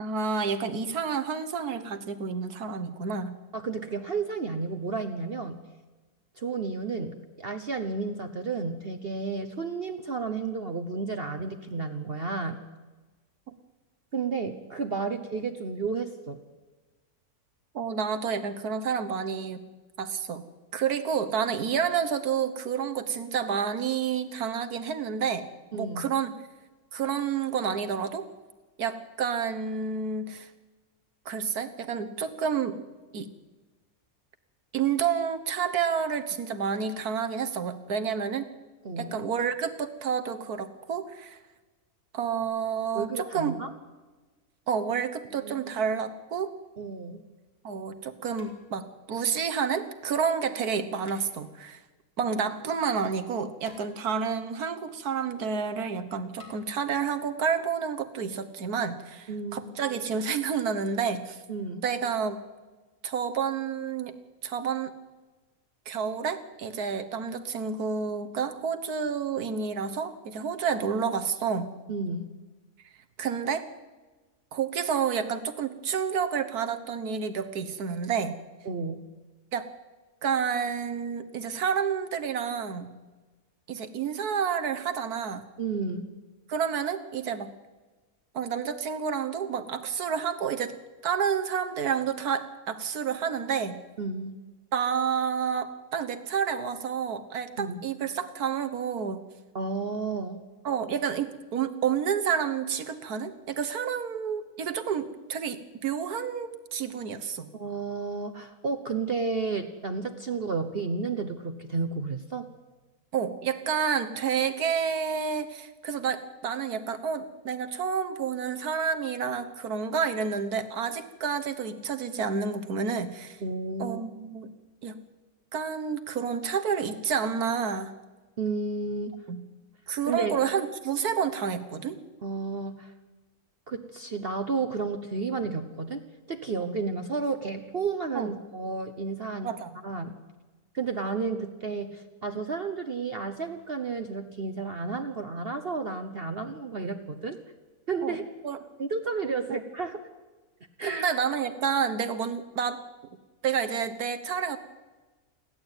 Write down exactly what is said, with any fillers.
아, 약간 이상한 환상을 가지고 있는 사람이구나. 아, 근데 그게 환상이 아니고 뭐라 했냐면 좋은 이유는 아시안 이민자들은 되게 손님처럼 행동하고 문제를 안 일으킨다는 거야. 근데 그 말이 되게 좀 묘했어. 어, 나도 약간 그런 사람 많이 봤어. 그리고 나는 일하면서도 그런 거 진짜 많이 당하긴 했는데, 뭐 음, 그런, 그런 건 아니더라도, 약간, 글쎄? 약간 조금, 이, 인종차별을 진짜 많이 당하긴 했어. 왜- 왜냐면은, 어. 약간 월급부터도 그렇고, 어, 월급이 조금, 달라? 어, 월급도 좀 달랐고, 어. 어, 조금 막 무시하는 그런 게 되게 많았어. 막 나뿐만 아니고 약간 다른 한국 사람들을 약간 조금 차별하고 깔보는 것도 있었지만 음, 갑자기 지금 생각나는데 음, 내가 저번, 저번 겨울에 이제 남자친구가 호주인이라서 이제 호주에 놀러 갔어. 음, 근데 거기서 약간 조금 충격을 받았던 일이 몇 개 있었는데 어, 약간 이제 사람들이랑 이제 인사를 하잖아. 음, 그러면은 이제 막, 막 남자친구랑도 막 악수를 하고 이제 다른 사람들이랑도 다 악수를 하는데 음, 나 딱 내 차례 와서 아예 딱 음. 입을 싹 다물고 어, 어 약간 이- 없- 없는 사람 취급하는? 약간 사람 이거 조금 되게 묘한 기분이었어. 어, 어, 근데 남자친구가 옆에 있는데도 그렇게 대놓고 그랬어? 어, 약간 되게, 그래서 나, 나는 약간, 어, 내가 처음 보는 사람이라 그런가? 이랬는데, 아직까지도 잊혀지지 않는 거 보면은, 오, 어, 약간 그런 차별이 있지 않나. 음, 그런 거를 근데, 한 두세 번 당했거든? 어, 그치. 나도 그런 거 되게 많이 겪거든? 특히 여기는 막 서로 이렇게 어, 포옹하면서 맞아. 인사하니까. 근데 나는 그때, 아, 저 사람들이 아시아 국가는 저렇게 인사를 안 하는 걸 알아서 나한테 안 하는 건가 이랬거든? 어, 근데, 어, 어. 인도점일이었을까? 근데 나는 약간 내가 먼, 나, 내가 이제 내 차례가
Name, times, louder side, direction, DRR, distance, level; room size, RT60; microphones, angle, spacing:
voice 1, 0.0-3.4 17.7-19.6 20.0-20.5 20.7-25.5 25.7-26.4 26.9-28.3 28.8-30.5 31.3-32.8 33.1-33.3 34.7-38.5 39.0-41.4 42.1-43.6 44.7-46.5 47.6-51.8 52.2-61.4 61.8-62.4 63.0-64.1 64.4-64.9 65.9-71.8 73.2-73.7 74.5-78.4 79.5-79.7 80.2-82.9 83.7-85.4 86.5-87.5 88.3-90.8 91.0-93.8 94.7-99.2 100.6-107.5 113.1-123.4 123.8-124.5 124.8-125.0 125.5-127.9 129.3-129.4 129.9-132.0 138.2-138.3 139.4-139.8 148.0-148.2 148.4-148.6 149.5-149.6 150.8-152.8 153.4-154.6, right 6 dB, 85° right, 9 dB, 1.8 m, -29 dB
voice 2, 3.5-5.6 6.4-12.6 14.1-16.4 25.7-26.0 38.8-39.2 42.9-43.7 45.4-45.5 46.8-47.2 59.3-59.7 61.5-61.8 71.9-72.3 78.6-79.0 85.6-86.1 94.0-94.3 97.6-97.8 99.5-100.4 107.5-112.5 123.4-124.0 128.4-129.1 130.0-130.4 132.2-132.9 133.7-139.5 139.8-140.2 140.7-147.4 147.9-148.3 148.8-150.0 150.8-151.1, right 4 dB, 45° right, 7 dB, 1.1 m, -32 dB
sound 1, 47.0-47.1 48.4-49.1 51.0-51.8 53.6-54.4 56.4-56.6, left 3 dB, 65° left, 3.6 m, -53 dB
28.5 x 11.5 x 9.0 m, 1.3 s
omnidirectional pair, 1.6 m